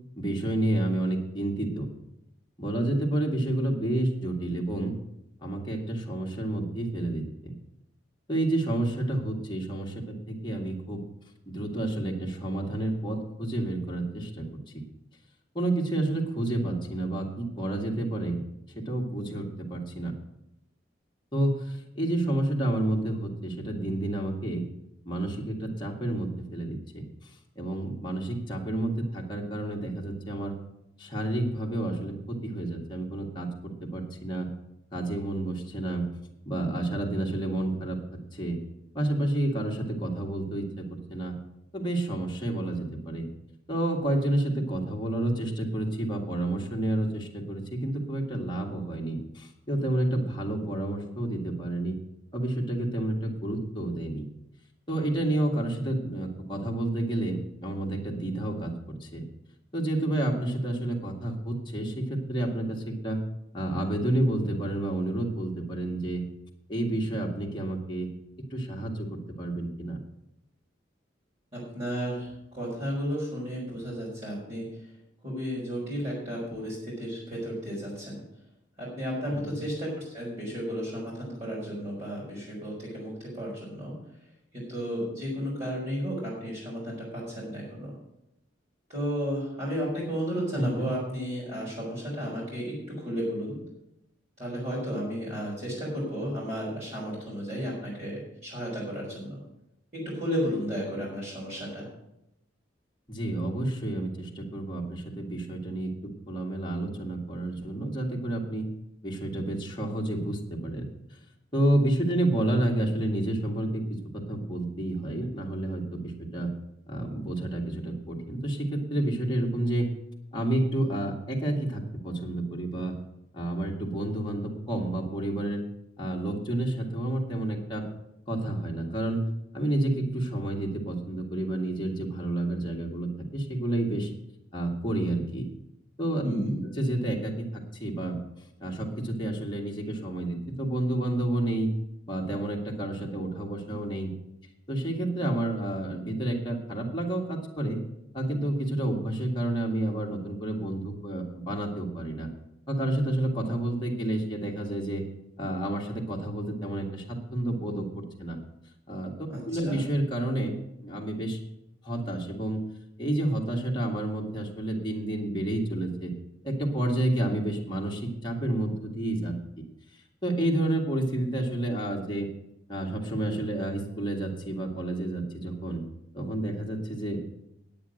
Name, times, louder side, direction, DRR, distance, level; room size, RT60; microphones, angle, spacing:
voice 1, 0.2-1.9 2.6-4.9 5.4-7.5 8.3-11.0 11.5-14.5 15.5-18.4 18.7-20.1 21.3-24.6 25.1-30.6 31.0-34.5 34.9-36.1 36.5-38.6 38.9-41.4 41.7-43.3 43.7-52.0 52.3-54.2 54.9-59.2 59.7-63.2 63.5-66.2 66.7-68.1 68.4-70.0 79.3-79.6 90.6-90.9 103.1-108.7 109.0-110.8 111.5-116.5 116.9-119.9 120.3-123.0 123.3-125.6 126.0-127.8 128.3-129.2 129.5-134.1 134.5-135.5 136.0-136.2 136.8-138.2 138.6-141.7 142.1-144.1 144.7-147.8 148.1-152.3 152.7-155.0 155.4-158.4 158.9-160.5 160.8-161.4 161.8-162.6 163.0-166.1 166.4-169.6 170.2-172.3 172.7-175.8 176.1-177.2, right 1 dB, 25° left, -2 dB, 1.8 m, -30 dB
voice 2, 71.5-74.6 75.2-78.2 78.8-83.9 84.5-87.9 88.9-93.6 94.4-99.4 99.9-101.9 136.2-136.6 159.3-159.8, equal, 35° right, -7 dB, 4.6 m, -33 dB
9.9 x 8.8 x 6.4 m, 0.85 s
head